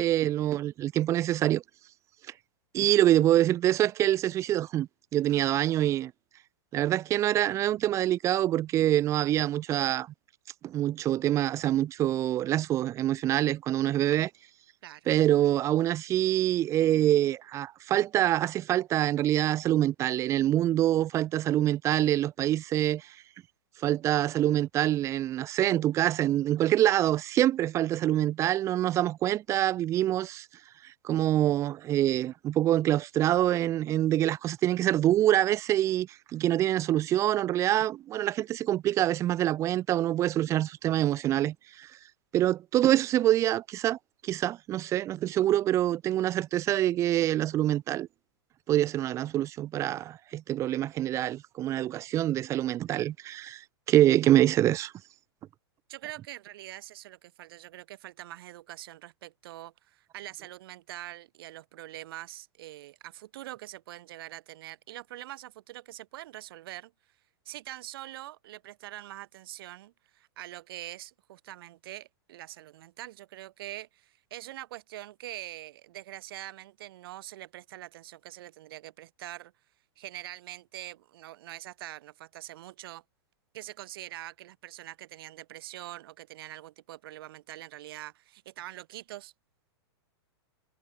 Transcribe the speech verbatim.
eh, lo- el tiempo necesario. Y lo que te puedo decir de eso es que él se suicidó. Yo tenía dos años y la verdad es que no era, no era un tema delicado porque no había mucha, mucho tema, o sea, mucho lazos emocionales cuando uno es bebé, claro. pero aún así eh, a- falta, hace falta en realidad salud mental. En el mundo falta salud mental, en los países falta salud mental, en, no sé, en tu casa, en, en cualquier lado, siempre falta salud mental, no nos damos cuenta, vivimos como eh, un poco enclaustrados en, en de que las cosas tienen que ser duras a veces y, y que no tienen solución, o en realidad, bueno, la gente se complica a veces más de la cuenta o no puede solucionar sus temas emocionales. Pero todo eso se podía, quizá, quizá, no sé, no estoy seguro, pero tengo una certeza de que la salud mental podría ser una gran solución para este problema general, como una educación de salud mental. ¿Qué, qué me dice de eso? Yo creo que en realidad es eso lo que falta. Yo creo que falta más educación respecto a la salud mental y a los problemas eh, a futuro que se pueden llegar a tener y los problemas a futuro que se pueden resolver si tan solo le prestaran más atención a lo que es justamente la salud mental. Yo creo que es una cuestión que desgraciadamente no se le presta la atención que se le tendría que prestar. Generalmente no, no es hasta, no fue hasta hace mucho que se consideraba que las personas que tenían depresión o que tenían algún tipo de problema mental en realidad estaban loquitos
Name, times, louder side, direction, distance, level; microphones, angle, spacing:
voice 1, 0.0-1.6 2.7-6.1 6.7-10.1 10.6-14.3 15.1-23.0 23.8-30.5 31.0-41.9 42.3-48.1 48.7-53.6 53.9-54.9, right 13 dB, 20° right, 0.6 m, -25 dB
voice 2, 5.3-5.7 14.8-15.1 55.9-66.9 67.5-79.5 80.0-83.0 83.5-89.3, right 15 dB, 55° right, 6.1 m, -44 dB
hypercardioid pair, 145°, 14 cm